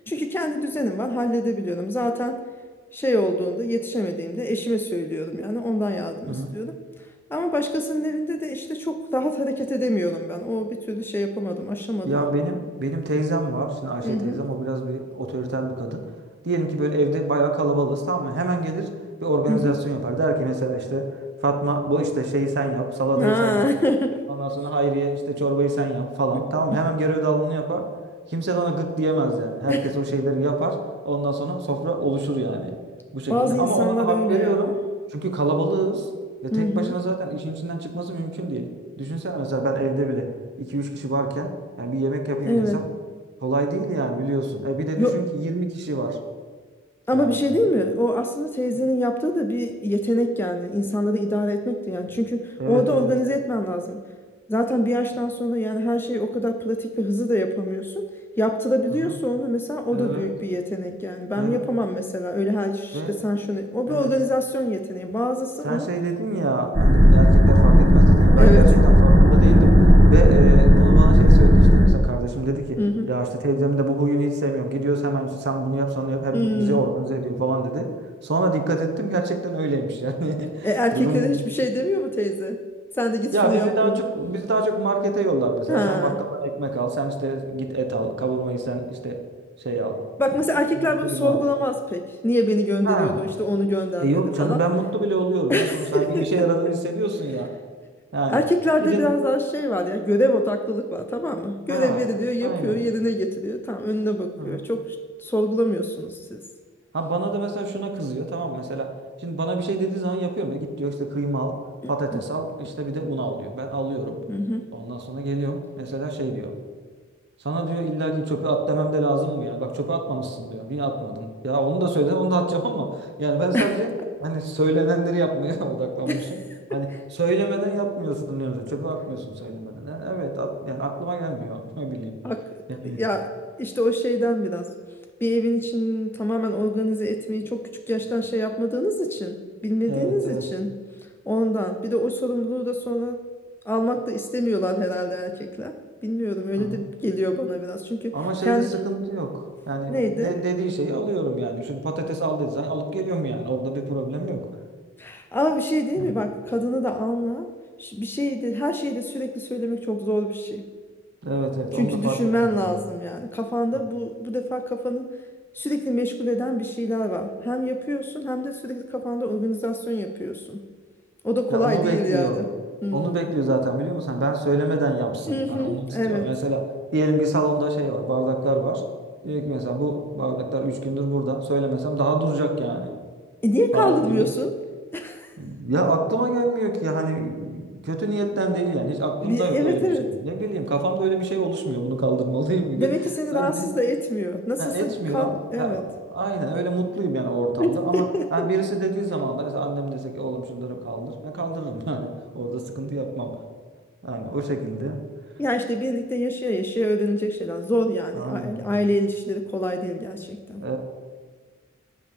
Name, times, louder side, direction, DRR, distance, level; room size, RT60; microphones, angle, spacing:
voice 1, 0.1-2.4 2.9-6.7 7.3-12.2 14.0-14.4 19.5-19.7 23.2-24.2 26.7-26.8 29.7-29.8 33.3-34.8 36.5-37.0 42.5-42.8 45.0-45.2 47.1-54.0 54.5-58.1 58.4-65.9 68.4-68.6 72.8-73.1 76.3-76.8 80.6-82.6 83.0-84.0 85.7-86.2 90.2-94.6 95.5-96.3 98.3-104.8 105.2-106.4 112.1-112.2 114.3-114.6 123.5-123.7 126.1-126.2 130.4-130.5 132.2-132.4 132.8-133.3 133.6-134.7 135.2-137.6 137.9-139.4 139.6-140.7 141.3-143.2 143.7-145.7 146.0-148.1 148.4-148.7 149.9-150.3 155.0-157.5 157.8-160.6 161.7-165.1 165.5-170.6 171.2-172.4 172.8-173.3 175.3-176.3 183.4-184.5 184.9-185.3 189.2-190.0 192.8-195.8 197.6-198.5 205.4-210.8, equal, 10° left, 6 dB, 0.4 m, -25 dB
voice 2, 12.0-16.0 16.4-18.9 19.2-21.0 21.4-23.7 24.3-27.9 28.3-30.8 31.0-32.7 33.1-34.7 35.1-36.1 36.4-38.7 39.0-40.3 40.6-41.5 41.8-42.9 43.4-46.2 47.1-47.4 52.6-53.1 59.0-59.1 59.9-60.3 61.3-61.6 62.9-63.1 63.9-64.1 65.6-69.8 70.1-72.8 73.1-77.9 78.2-81.4 83.3-89.2 89.6-90.0 90.8-91.4 92.8-93.1 94.0-97.5 98.1-98.4 98.8-99.1 101.7-102.0 102.4-102.8 104.4-104.6 106.9-108.9 109.2-111.6 111.9-114.2 114.7-116.5 117.4-123.9 124.2-126.4 126.7-126.9 127.1-132.2 132.8-133.0 139.9-140.5 146.6-146.8 148.1-154.4 156.0-156.1 161.2-162.2 162.6-162.7 171.5-172.4 172.9-176.6 176.9-178.8 179.2-182.9 183.7-184.2 185.4-192.9 193.3-193.7 194.6-198.0 198.3-203.3 204.0-205.0 208.1-208.7 210.6-210.8, right 2 dB, 55° right, 6 dB, 0.9 m, -25 dB
sound 1, 66.7-71.9, equal, 40° right, 1.2 m, -13 dB
8.4 x 3.7 x 6.7 m, 1.5 s
head